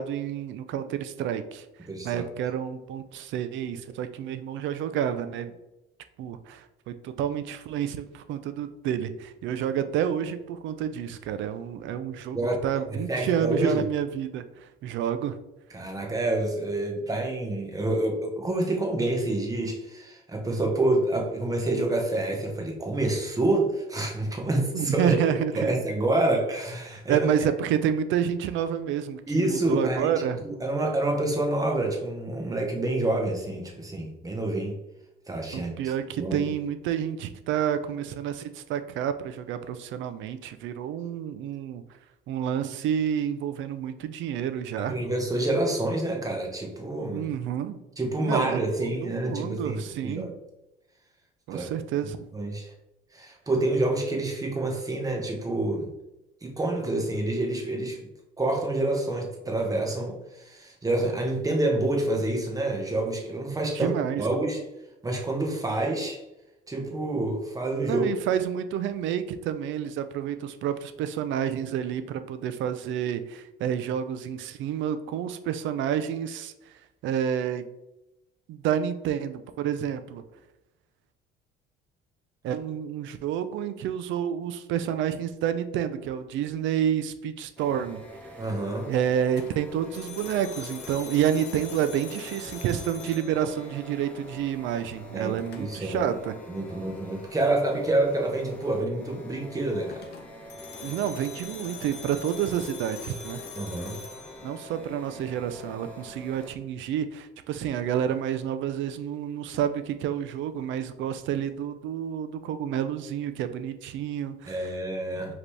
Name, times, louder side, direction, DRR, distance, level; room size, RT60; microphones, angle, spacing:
voice 1, 0.0-1.6 2.0-5.5 6.2-15.4 24.7-25.7 27.1-30.4 35.5-41.8 42.3-45.0 47.1-47.8 48.2-50.3 51.5-52.3 63.7-64.2 67.9-76.7 77.0-77.6 78.5-80.2 82.4-88.0 88.8-96.3 100.8-103.5 104.4-114.7, right 9 dB, 65° right, 10 dB, 0.5 m, -29 dB
voice 2, 1.9-2.2 12.3-12.6 13.1-13.9 15.7-27.3 29.3-30.1 30.6-34.8 35.3-35.9 36.2-36.5 44.8-47.3 48.0-50.3 51.5-51.7 52.3-52.7 53.1-55.9 56.4-58.1 58.4-64.6 65.0-66.2 66.7-68.1 88.4-88.9 95.1-96.1 96.5-100.0 103.5-104.0 114.5-115.3, right 2 dB, 15° right, 1 dB, 1.0 m, -27 dB
sound 1, 87.6-106.5, left 1 dB, 5° left, 0.8 m, -45 dB
sound 2, 89.4-94.3 95.4-95.9 99.9-105.3, left 5 dB, 55° left, 0.6 m, -44 dB
5.1 x 3.0 x 3.2 m, 0.94 s
cardioid pair, 110°, 21 cm